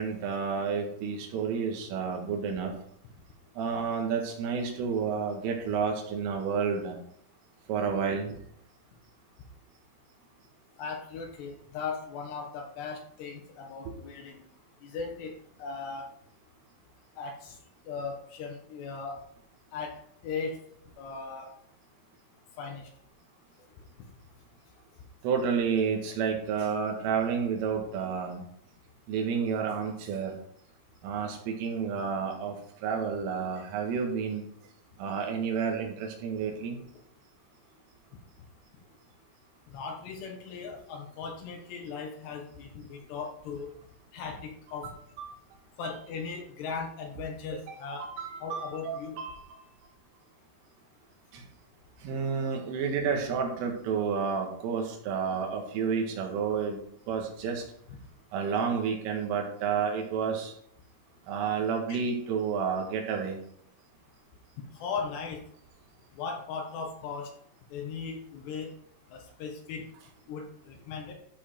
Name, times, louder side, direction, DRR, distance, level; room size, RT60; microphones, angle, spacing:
voice 1, 0.0-2.7 3.6-7.0 7.7-8.4 25.2-28.5 29.1-30.3 31.0-32.6 32.8-34.4 35.0-36.8 45.2-45.3 47.5-47.8 48.0-49.3 51.3-51.4 52.0-56.8 57.1-57.6 58.3-60.5 61.3-63.4, right 6 dB, 90° right, 2 dB, 4.3 m, -30 dB
voice 2, 10.8-14.4 14.8-16.1 17.2-17.6 17.9-19.2 19.7-20.0 20.2-20.6 21.0-21.5 22.6-22.9 23.7-23.9 39.7-43.7 44.1-44.9 45.8-48.1 48.4-49.2 57.9-58.0 61.9-62.0 64.6-65.5 66.1-67.3 67.7-68.7 69.1-69.9 70.3-71.1, left 5 dB, 70° left, 2 dB, 3.1 m, -38 dB
13.5 x 5.3 x 4.4 m, 0.67 s
omnidirectional pair, 5.6 m